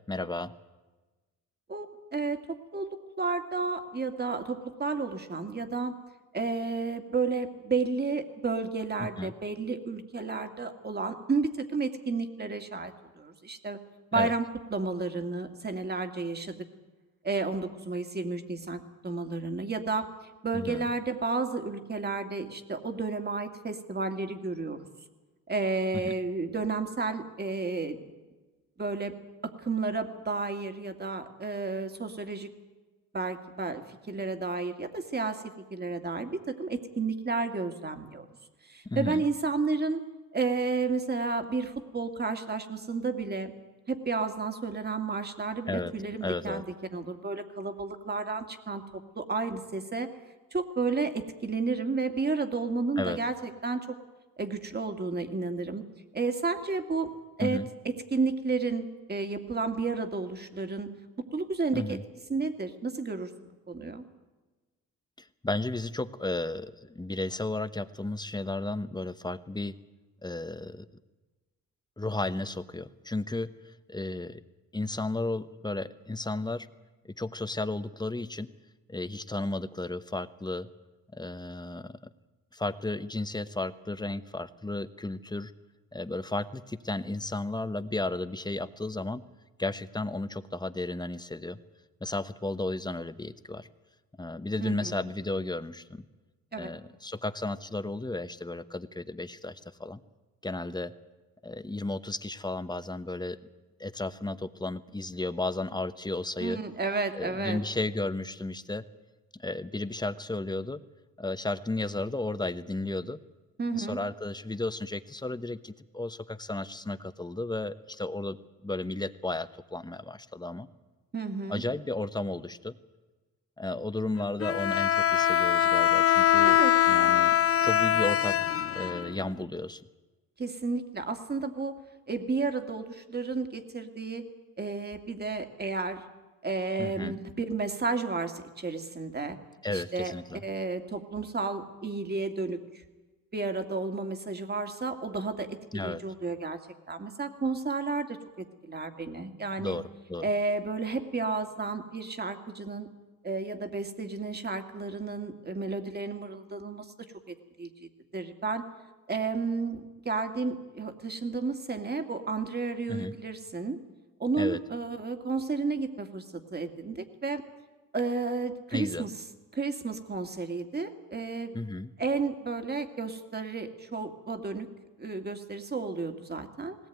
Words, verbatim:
Merhaba. Bu, eee, topluluklarda ya da topluluklarla oluşan ya da, eee, böyle belli Hı hı. bölgelerde, belli ülkelerde olan birtakım etkinliklere şahit oluyoruz. İşte, bayram Evet. kutlamalarını senelerce yaşadık. Eee, on dokuz Mayıs, yirmi üç Nisan kutlamalarını ya da Hı hı. bölgelerde, bazı ülkelerde, işte, o döneme ait festivalleri görüyoruz. Hı hı. Eee, dönemsel, eee, böyle akımlara dair ya da, eee, sosyolojik belki bel fikirlere dair ya da siyasi fikirlere dair birtakım etkinlikler gözlemliyoruz Hı ve ben hı. insanların, eee, mesela bir futbol karşılaşmasında bile hep bir ağızdan söylenen marşlarda bile Evet. tüylerim Evet, diken evet. diken olur. Böyle kalabalıklardan çıkan toplu aynı sese çok böyle etkilenirim ve bir arada olmanın da Evet. gerçekten çok, eee, güçlü olduğuna inanırım. Eee, sence bu Hı hı. et etkinliklerin, eee, yapılan bir arada oluşların mutluluk Hı üzerindeki hı. etkisi nedir? Nasıl görürsün bu konuyu? Bence bizi çok, eee, bireysel olarak yaptığımız şeylerden, böyle, farklı bir, eee, ruh hâline sokuyor. Çünkü, eee, insanlar o böyle, insanlar, eee, çok sosyal oldukları için, eee, hiç tanımadıkları farklı, eee, farklı cinsiyet, farklı renk, farklı kültür, eee, böyle, farklı tipten insanlarla bir arada bir şey yaptığı zaman gerçekten onu çok daha derinden hissediyor. Mesela futbolda o yüzden öyle bir etki var. Eee, bir de Hı dün hı. mesela bir video görmüştüm. Evet. Eee, sokak sanatçıları oluyor ya, işte, böyle, Kadıköy'de, Beşiktaş'ta falan. Genelde Eee, yirmi otuz kişi falan bazen, böyle, etrafına toplanıp izliyor. Bazen artıyor o sayı. Hımm. Evet, Eee, dün evet. bir şey görmüştüm, işte. Eee, biri bir şarkı söylüyordu. Eee, şarkının yazarı da oradaydı, dinliyordu. Hı hı. Sonra arkadaşı videosunu çekti. Sonra direkt gidip o sokak sanatçısına katıldı ve, işte, orada, böyle, millet bayağı toplanmaya başladı ama. Hı hı. Acayip bir ortam oluştu. Eee, o durumlarda onu en çok hissediyoruz galiba. Çünkü, Evet. yani, çok büyük bir ortak, eee, yan buluyorsun. Kesinlikle. Aslında bu, eee, bir arada oluşların getirdiği, eee, bir de eğer, Hı hı. emm, bir mesaj varsa içerisinde, Evet, işte, kesinlikle. eee, toplumsal iyiliğe dönük bir arada olma mesajı varsa o daha da etkileyici Evet. oluyor gerçekten. Mesela konserler de çok etkiler beni. Yani, Doğru, doğru. eee, böyle hep bir ağızdan bir şarkıcının, eee, ya da bestecinin şarkılarının, eee, melodilerinin mırıldanılması da çok etkileyicidir. Ben, Emm, geldiğim, hı taşındığımız sene bu Andrea Hı Rio'yu hı. bilirsin. Onun, Evet. ııı, konserine gitme fırsatı edindik ve, eee, Ne güzel. Christmas Christmas konseriydi. Eee, Hı hı. en böyle gösteri, şova dönük, üıü, gösterisi o oluyordu zaten.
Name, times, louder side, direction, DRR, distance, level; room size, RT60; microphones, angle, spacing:
voice 1, 0.1-0.5 9.0-9.3 14.1-14.3 20.5-20.9 25.9-26.1 38.8-39.2 45.7-45.9 46.2-46.6 53.0-53.2 57.4-57.7 61.7-62.0 65.2-69.8 70.2-70.9 72.0-74.4 74.7-76.7 77.0-78.5 78.9-80.7 81.1-82.0 82.5-85.5 85.9-89.2 89.6-91.6 92.0-93.7 94.2-96.0 96.6-100.0 100.4-100.9 101.4-103.4 103.8-106.6 107.1-108.8 109.3-110.8 111.2-113.2 113.7-118.4 118.6-120.7 121.5-122.8 123.6-126.6 126.9-127.4 127.6-129.8 136.8-137.2 139.6-140.4 145.7-146.0 149.6-150.2 162.9-163.2 164.4-164.6 168.7-169.0 171.5-171.9, left 2 dB, 10° left, 12 dB, 1.1 m, -34 dB
voice 2, 2.7-5.9 6.3-13.8 14.1-14.5 14.7-16.6 17.2-20.1 20.4-24.8 25.5-28.0 28.8-29.1 29.4-32.5 33.1-38.3 38.6-40.0 40.3-43.5 43.9-46.6 46.9-48.8 49.2-50.1 50.5-54.0 54.4-55.8 56.1-57.1 57.4-60.9 61.3-62.0 62.3-63.3 63.7-64.1 94.6-95.0 96.5-96.7 106.4-107.6 113.6-114.0 121.1-121.6 126.4-127.3 130.4-131.7 132.1-134.2 134.6-136.0 136.4-139.4 139.7-140.1 140.4-142.6 143.3-146.6 146.9-149.8 150.2-152.9 153.2-156.9 157.3-158.6 159.1-163.8 164.2-167.4 167.9-169.1 169.5-171.6 172.0-174.7 175.0-176.8, right 4 dB, 30° right, 8 dB, 2.3 m, -32 dB
Bowed string instrument, 124.4-129.4, left 11 dB, 45° left, 0.8 m, -23 dB
19.5 x 18.0 x 9.3 m, 1.2 s
cardioid pair, 90°, 33 cm